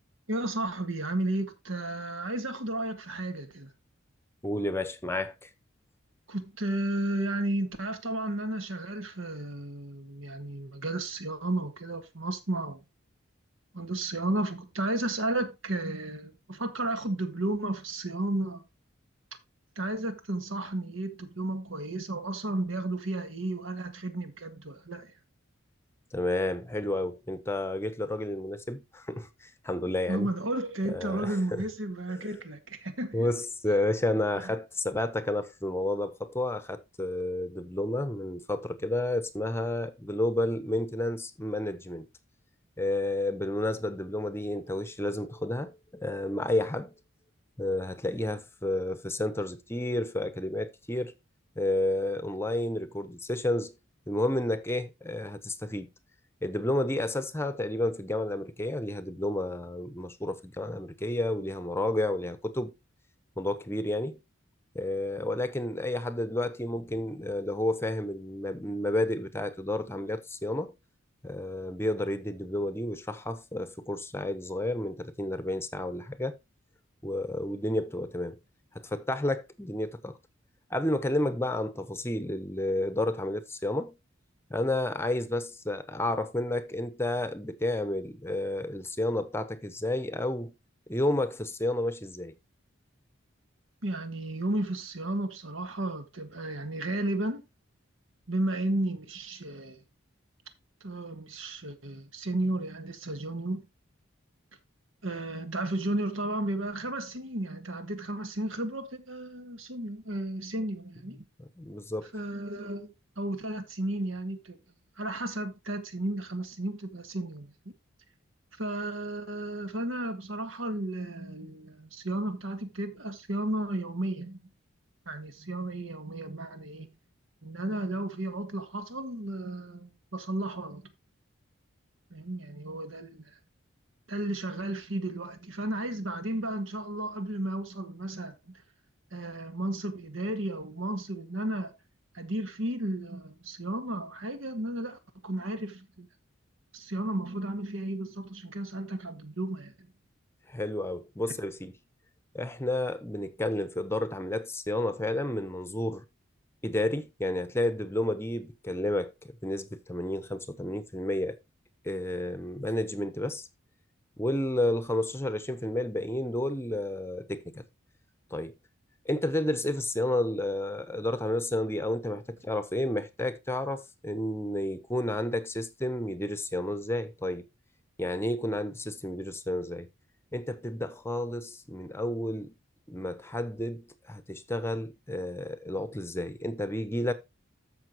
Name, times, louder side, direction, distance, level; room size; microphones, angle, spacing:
voice 1, 0.3-3.7 6.3-12.8 13.7-18.6 19.8-25.1 30.1-33.3 34.4-34.5 93.8-97.4 98.3-99.8 100.8-103.7 105.0-111.2 112.1-114.6 115.0-117.7 118.6-124.5 125.1-126.9 127.4-130.8 132.1-133.3 134.1-138.6 139.1-141.7 142.1-146.1 146.7-149.9, right 1 dB, 70° right, 1.8 m, -33 dB
voice 2, 4.4-5.5 26.1-30.3 30.8-31.6 32.2-32.3 33.1-42.1 42.8-46.9 47.6-51.1 51.6-53.7 54.1-55.9 56.4-62.7 63.4-64.2 64.7-70.7 71.2-76.4 77.0-78.4 78.7-80.1 80.7-83.9 84.5-90.5 90.9-92.3 111.4-112.1 150.5-151.7 152.3-156.0 156.6-161.4 161.8-163.5 164.2-167.6 168.3-168.5 169.0-177.5 178.0-179.9 180.3-182.6 182.9-187.1, left 1 dB, 10° left, 0.8 m, -31 dB
14.0 x 5.8 x 2.9 m
head